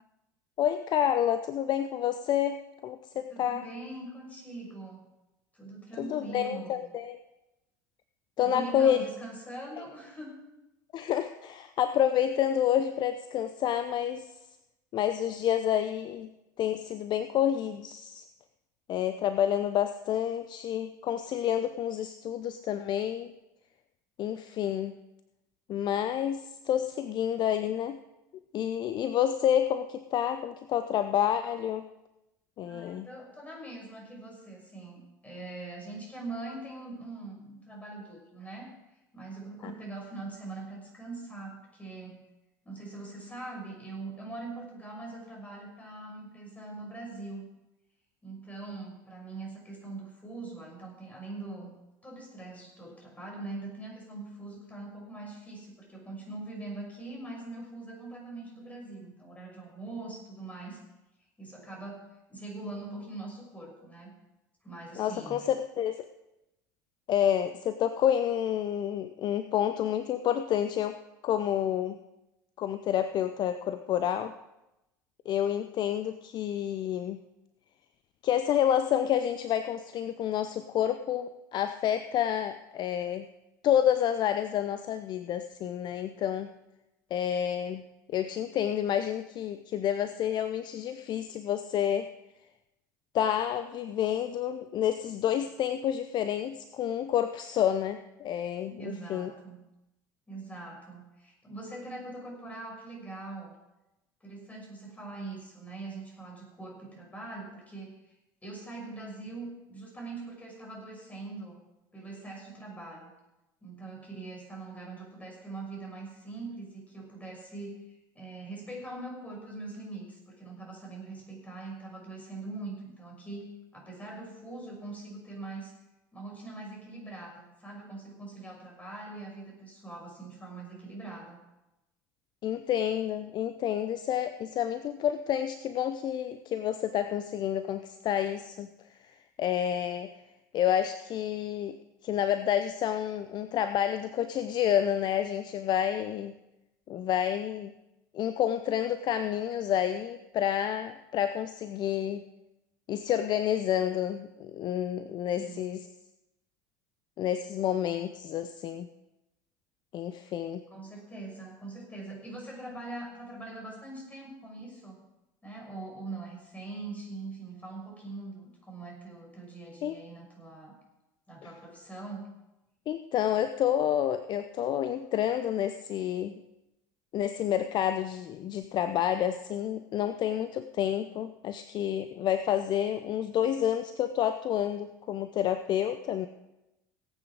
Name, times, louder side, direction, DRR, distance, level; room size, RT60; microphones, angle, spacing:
voice 1, 0.6-3.7 6.0-7.2 8.4-9.0 10.9-14.3 14.9-16.3 16.6-18.2 18.9-23.3 24.2-24.9 25.7-28.0 28.5-31.8 32.6-33.1 39.6-39.7 65.0-66.0 67.1-71.0 71.2-72.0 72.6-74.3 75.3-77.2 78.2-83.3 83.6-86.5 87.1-92.1 93.1-99.3 132.4-140.1 140.5-141.8 142.0-146.3 146.9-147.7 148.1-152.2 152.9-155.8 157.2-158.9 159.9-160.6 169.8-170.0 172.9-176.4 177.1-186.3, left 10 dB, 45° left, 11 dB, 0.6 m, -29 dB
voice 2, 3.3-5.1 5.5-6.8 8.4-10.3 32.6-42.2 42.6-47.5 48.2-51.7 52.0-60.8 61.4-64.1 64.6-65.5 98.7-99.6 100.3-103.5 104.2-108.1 108.4-113.1 113.6-125.7 126.1-131.4 155.4-155.7 160.7-165.0 165.4-170.8 171.3-172.3, right 2 dB, 15° left, 0 dB, 6.3 m, -42 dB
17.5 x 8.9 x 4.9 m, 0.94 s
hypercardioid pair, 70°, 10 cm